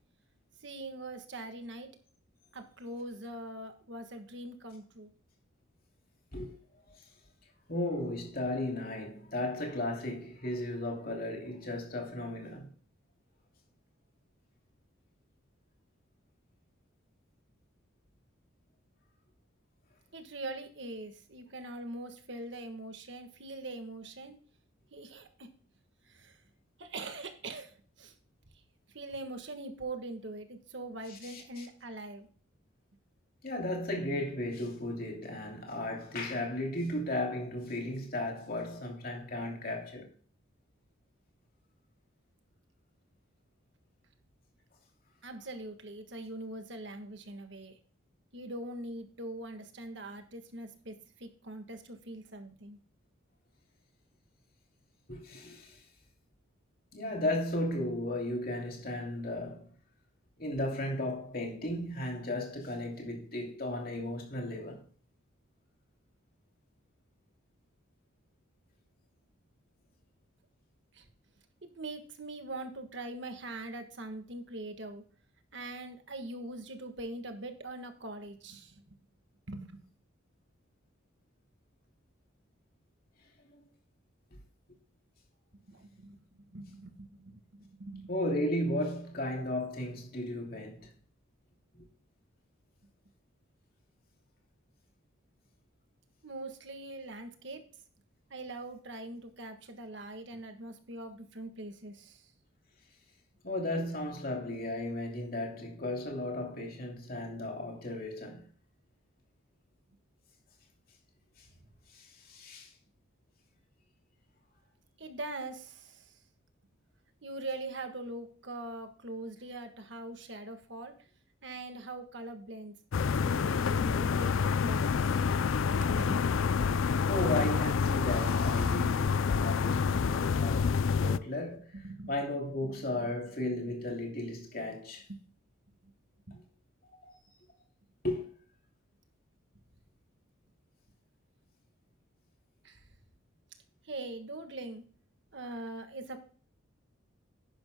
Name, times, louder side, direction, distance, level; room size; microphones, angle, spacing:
voice 1, 0.6-1.9 2.5-5.1 20.1-24.4 24.9-25.5 26.1-26.4 26.8-28.1 28.9-32.3 45.2-47.8 48.3-52.8 70.9-71.1 71.8-75.0 75.5-79.0 79.5-79.8 85.7-88.1 96.2-97.6 98.3-102.3 115.0-116.2 117.2-120.9 121.4-122.8 123.0-125.3 125.8-126.2 131.7-132.1 132.6-133.1 135.1-135.2 135.8-135.9 136.3-136.4 142.6-142.8 143.8-144.8 145.3-146.2, right 2 dB, 60° right, 1.5 m, -42 dB
voice 2, 7.7-12.7 31.1-31.7 33.4-40.1 55.1-55.8 56.9-59.7 60.4-64.8 83.5-83.6 88.1-90.9 103.4-108.5 111.9-112.7 127.0-131.7 132.1-135.1 136.3-136.4 137.0-137.1 138.0-138.3, left 1 dB, 45° left, 2.9 m, -35 dB
sound 1, 122.9-131.2, left 5 dB, 70° left, 0.4 m, -28 dB
10.5 x 10.5 x 2.2 m
head